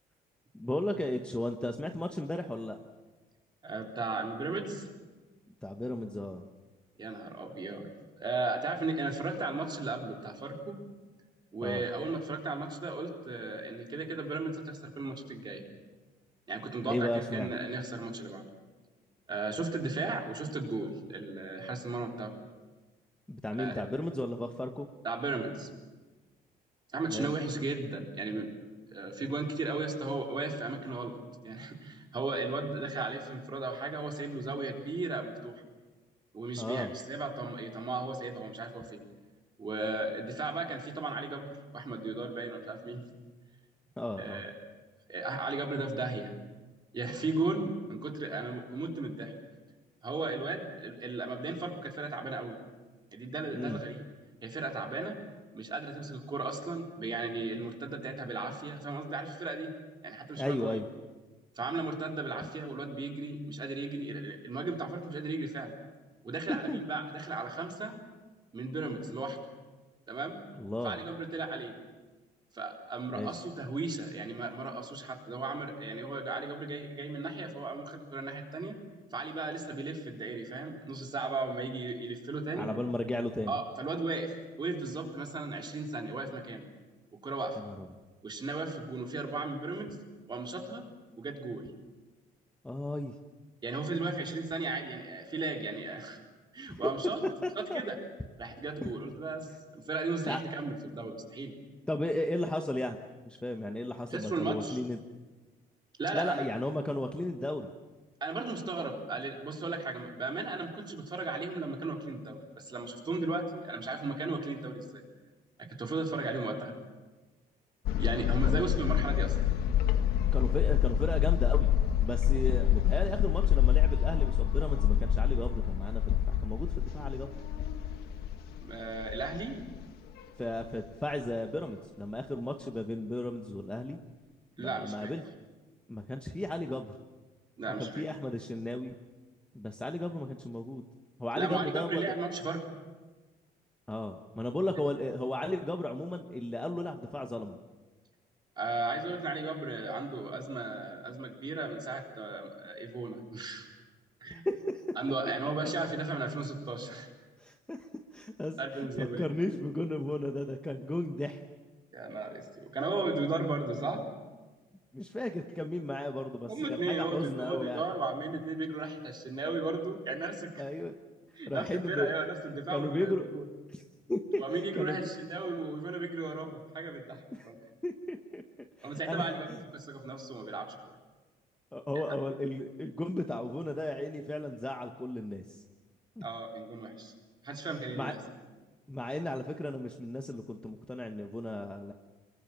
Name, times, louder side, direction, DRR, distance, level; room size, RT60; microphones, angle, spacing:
voice 1, 0.5-2.8 5.6-6.4 11.6-11.8 16.8-17.5 23.3-24.9 27.1-27.3 36.6-36.9 44.0-44.4 53.5-53.8 60.4-60.8 66.7-66.8 70.6-71.0 73.1-73.4 82.6-83.5 87.6-87.7 92.6-93.1 96.7-96.8 97.4-97.8 98.8-98.9 100.2-100.4 101.9-103.0 103.3-105.0 106.1-107.7 118.1-118.6 120.3-121.7 122.0-127.3 130.4-134.0 134.6-135.2 135.9-137.0 137.8-138.9 139.5-140.8 141.2-142.1 143.9-147.6 154.3-154.8 157.4-157.8 158.1-158.6 159.0-161.4 164.9-167.8 170.6-171.0 171.5-172.1 172.7-173.3 173.7-173.8 174.1-174.4 174.7-175.1 177.3-177.5 177.8-178.4 178.8-179.2 179.5-179.6 181.7-185.6 186.2-186.3 187.9-188.1 188.9-191.9, left 1 dB, 5° left, 4 dB, 1.1 m, -35 dB
voice 2, 3.6-4.9 7.0-7.9 8.2-10.8 11.5-15.7 16.5-18.4 19.3-22.4 23.6-23.8 25.0-25.7 26.9-28.5 28.9-31.2 31.4-35.6 36.3-39.0 39.6-43.0 44.2-44.5 45.1-46.3 46.9-49.3 50.0-52.6 53.1-54.0 54.4-55.2 55.5-59.7 60.0-60.8 61.6-65.7 66.2-68.0 68.5-69.4 70.1-70.4 70.8-71.8 72.5-78.8 79.1-82.7 83.5-86.7 87.2-87.6 88.2-90.0 90.3-90.9 91.2-91.7 93.6-96.2 96.5-97.3 97.6-98.0 98.4-101.5 104.1-104.8 106.0-106.4 108.2-115.0 115.6-116.7 118.0-119.5 128.6-129.6 134.6-135.1 137.6-138.0 141.3-142.7 148.6-153.7 154.2-154.4 155.0-157.1 158.6-159.3 161.9-164.1 166.5-170.6 171.4-173.5 174.4-177.6 178.8-181.0 181.9-182.0 186.2-187.1 187.4-188.2, right 3 dB, 30° right, 1 dB, 4.0 m, -36 dB
sound 1, 117.9-129.8 130.2-130.3 130.6-130.7, left 10 dB, 85° left, 1.5 m, -27 dB
25.0 x 23.0 x 7.4 m, 1.2 s
cardioid pair, 135°, 16 cm